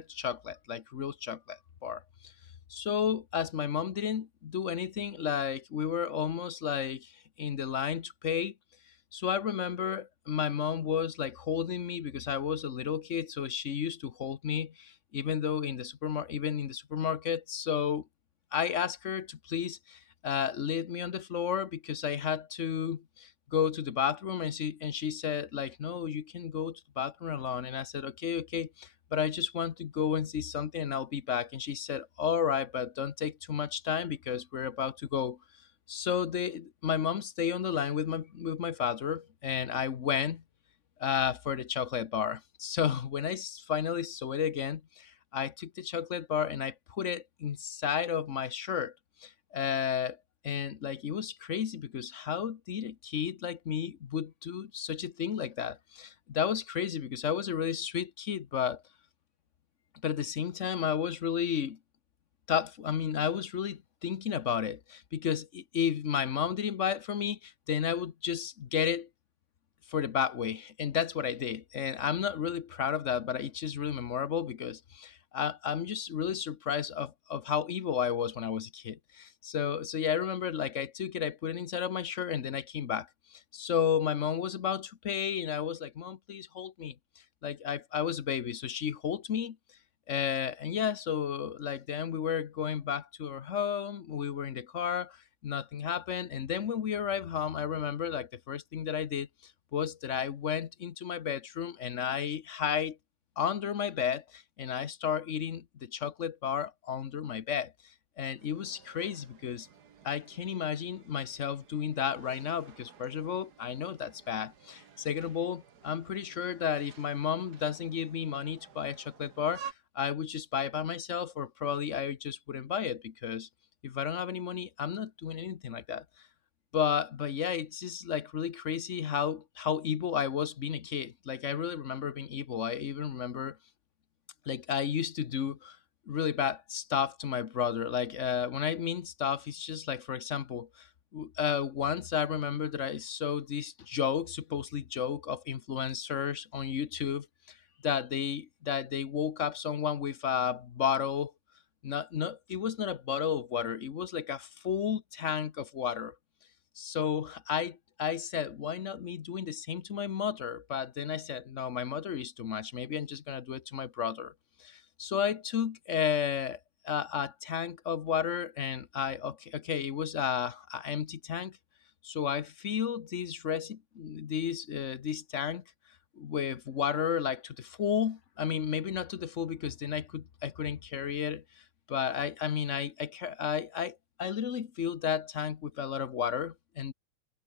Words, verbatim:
chocolate, like real chocolate bar. So as my mom didn't do anything, like we were almost like in the line to pay. So I remember my mom was like holding me because I was a little kid, so she used to hold me even though in the supermarket, even in the supermarket. So I asked her to please uh, leave me on the floor because I had to go to the bathroom, and she and she said like, no, you can go to the bathroom alone. And I said, okay, okay, but I just want to go and see something and I'll be back. And she said, all right, but don't take too much time because we're about to go. So they my mom stayed on the line with my with my father, and I went uh, for the chocolate bar. So when I s- finally saw it again, I took the chocolate bar and I put it inside of my shirt. Uh, and like it was crazy because how did a kid like me would do such a thing like that? That was crazy because I was a really sweet kid, but but at the same time I was really thoughtful. I mean, I was really thinking about it because i- if my mom didn't buy it for me, then I would just get it for the bad way, and that's what I did. And I'm not really proud of that, but it's just really memorable because I, I'm just really surprised of, of how evil I was when I was a kid. So so yeah, I remember like I took it, I put it inside of my shirt, and then I came back. So my mom was about to pay, and I was like, "Mom, please hold me." Like I I was a baby, so she hold me. Uh, and yeah, so like then we were going back to our home. We were in the car. Nothing happened, and then when we arrived home, I remember like the first thing that I did was that I went into my bedroom and I hide under my bed and I start eating the chocolate bar under my bed. And it was crazy because I can't imagine myself doing that right now because first of all, I know that's bad. Second of all, I'm pretty sure that if my mom doesn't give me money to buy a chocolate bar, I would just buy it by myself, or probably I just wouldn't buy it because if I don't have any money, I'm not doing anything like that. But but yeah, it's just like really crazy how how evil I was being a kid. Like I really remember being evil. I even remember like I used to do really bad stuff to my brother. Like uh when I mean stuff, it's just like, for example, w- uh once I remember that I saw this joke, supposedly joke of influencers on YouTube, that they that they woke up someone with a bottle. Not not it was not a bottle of water, it was like a full tank of water. So I I said, why not me doing the same to my mother? But then I said, no, my mother is too much. Maybe I'm just gonna do it to my brother. So I took a, a, a tank of water, and I okay okay it was a, a empty tank. So I fill this recipe this uh, this tank with water like to the full. I mean, maybe not to the full because then I could I couldn't carry it. But I I mean I I ca- I I, I literally filled that tank with a lot of water, and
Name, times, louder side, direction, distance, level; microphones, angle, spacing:
voice 1, 0.0-2.3 2.7-7.1 7.4-8.5 9.1-18.0 18.5-35.4 35.9-40.4 41.0-48.9 49.2-50.2 50.4-58.8 60.0-61.8 62.5-69.1 69.9-86.9 87.4-89.6 90.1-95.2 95.4-99.3 99.7-103.0 103.4-107.7 108.2-109.7 110.0-123.5 123.8-126.0 126.7-133.6 134.5-135.8 136.1-140.9 141.1-147.3 147.8-151.3 151.8-156.1 156.8-164.3 164.6-166.6 166.8-171.6 172.0-175.6 176.2-181.4 181.9-186.9, left 8 dB, 50° left, 1.1 m, -32 dB
sound 1, 108.4-119.7, right 7 dB, 55° right, 2.0 m, -52 dB
omnidirectional pair, 2.1 m